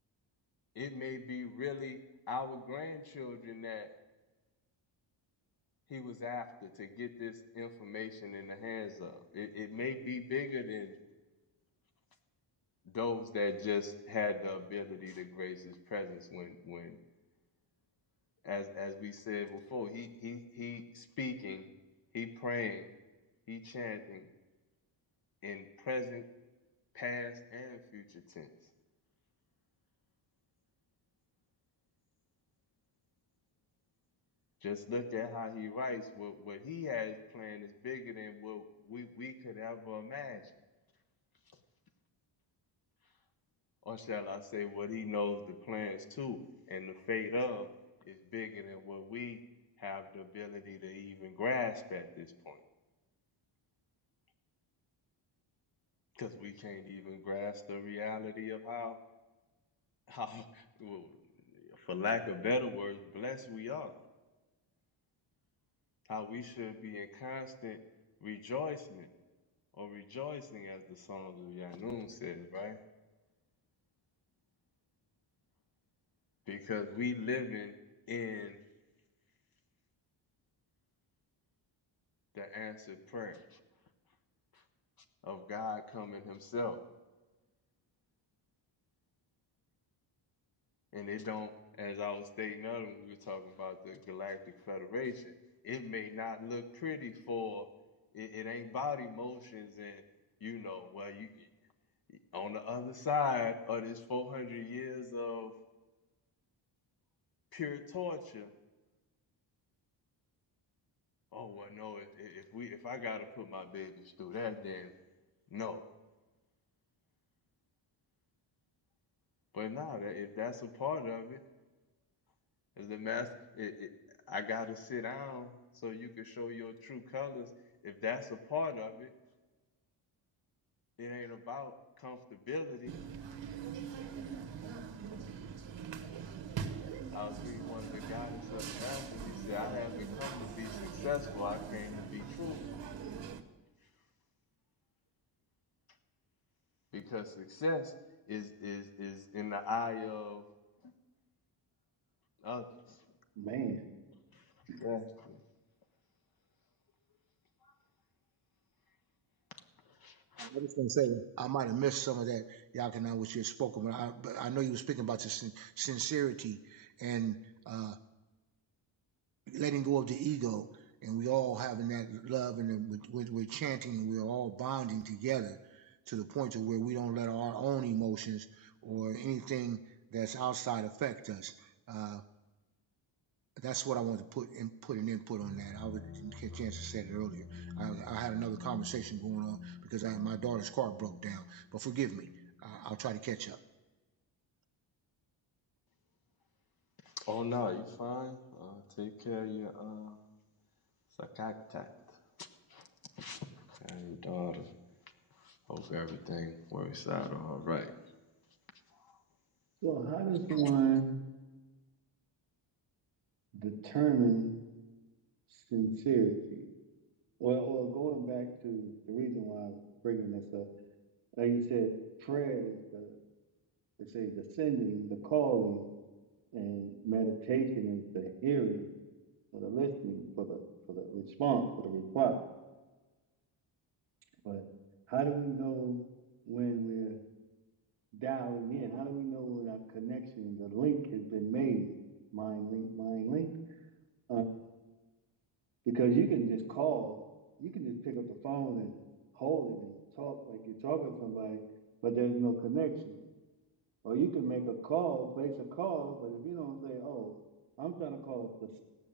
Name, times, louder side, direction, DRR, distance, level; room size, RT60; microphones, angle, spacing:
voice 1, 0.7-2.0 2.3-3.9 5.9-10.9 12.9-17.0 18.4-21.7 22.1-22.9 23.5-24.3 25.4-26.2 26.9-28.5 34.6-40.4 43.9-46.4 46.7-47.7 48.0-49.4 49.8-52.6 56.1-59.0 60.1-61.1 61.6-63.9 66.1-67.8 68.2-69.1 69.8-72.8 76.5-77.7 78.1-78.6 82.3-83.6 84.5-84.6 85.2-86.8 90.9-91.5 91.8-94.4 94.7-95.3 95.6-97.7 98.1-100.0 100.4-101.5 102.3-105.5 107.5-108.5 111.3-114.9 115.5-115.8 119.5-121.4 122.8-123.3 123.5-123.9 124.3-125.5 125.8-127.5 127.8-129.1 131.0-131.7 132.0-133.0 137.1-142.8 146.9-147.9 148.3-150.4 150.8-150.9 152.4-153.0 154.3-154.4 154.8-155.4 159.9-160.5 197.0-200.2 201.2-202.2 202.7-202.9 203.2-204.7 205.4-207.9 208.9-209.2 210.5-210.6, left 5 dB, 50° left, 8 dB, 1.0 m, -39 dB
sound 1, 132.9-143.4, right 7 dB, 65° right, 1.2 m, -43 dB
voice 2, 153.4-153.8 154.7-154.8 209.8-211.2 213.5-214.5 215.7-216.6 217.4-219.8 220.0-220.7 221.4-221.9 222.2-223.1 224.1-225.8 226.5-228.9 229.5-230.6 230.9-232.4 234.4-234.6 235.1-236.0 236.5-237.2 238.1-241.9 242.3-243.5 244.3-244.5 245.9-247.2 247.6-248.9 249.3-251.6 252.0-253.2 254.0-257.3 257.8-258.8, right 6 dB, 85° right, 0 dB, 1.3 m, -33 dB
voice 3, 160.4-167.4 167.7-168.0 169.5-170.7 171.0-179.8 180.1-182.2 183.6-192.3 192.6-193.6, right 10 dB, 45° right, 8 dB, 0.5 m, -36 dB
sound 2, 185.4-193.1, left 6 dB, 30° left, 0.7 m, -48 dB
17.0 x 6.4 x 8.8 m, 1.2 s
wide cardioid pair, 130°, 47 cm